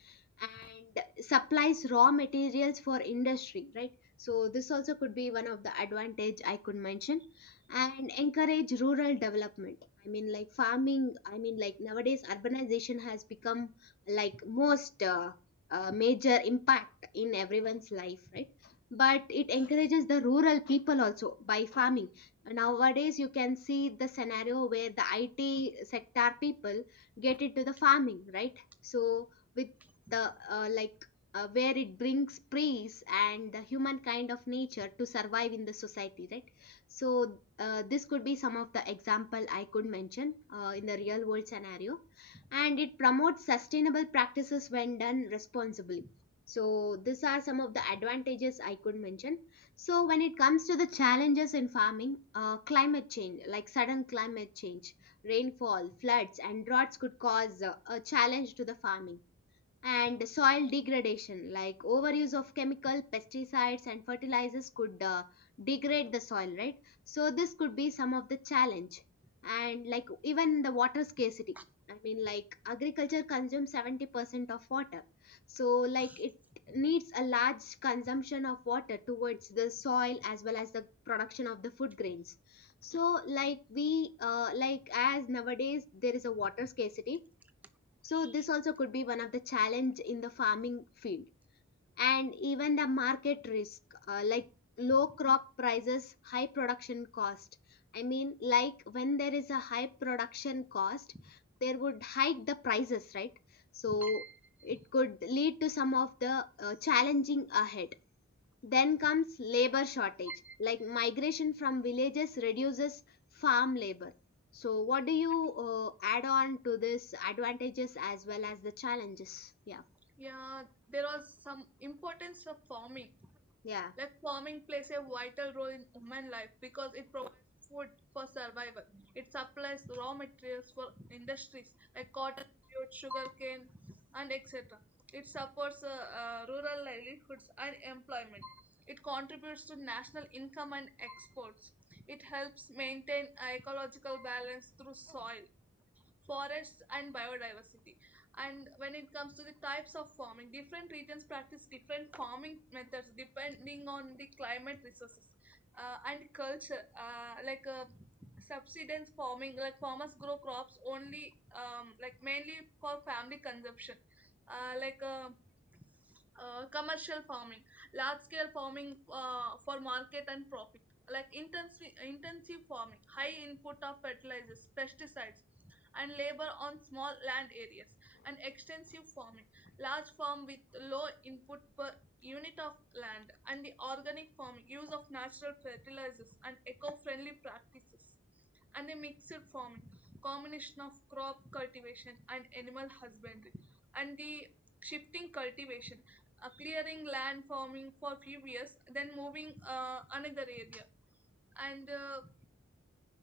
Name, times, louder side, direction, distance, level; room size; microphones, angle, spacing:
voice 1, 0.0-3.9 4.2-9.8 10.0-13.7 14.1-15.3 15.7-16.9 17.1-18.4 18.9-26.8 27.2-29.3 29.6-29.7 30.1-30.9 31.3-46.0 46.5-49.4 49.8-54.9 55.2-59.2 59.8-65.2 65.6-66.7 67.1-69.0 69.4-71.4 71.9-75.0 75.3-76.3 76.7-82.3 82.8-87.2 88.0-91.3 92.0-93.7 94.1-94.4 94.8-97.4 97.9-101.0 101.6-103.3 103.8-104.2 104.6-107.9 108.6-110.3 110.6-113.0 113.4-114.1 114.5-119.8 123.6-123.9, left 5 dB, 45° left, 0.4 m, -32 dB
voice 2, 88.1-88.5 103.9-104.8 110.3-110.6 120.2-123.3 124.0-127.4 127.7-132.4 132.7-134.8 135.1-145.5 146.3-155.1 155.4-165.4 165.7-170.7 171.1-175.3 175.6-187.6 188.7-193.7 193.9-194.5 194.8-200.9 201.6-202.3, right 1 dB, 5° right, 0.8 m, -44 dB
9.5 x 5.5 x 6.5 m
head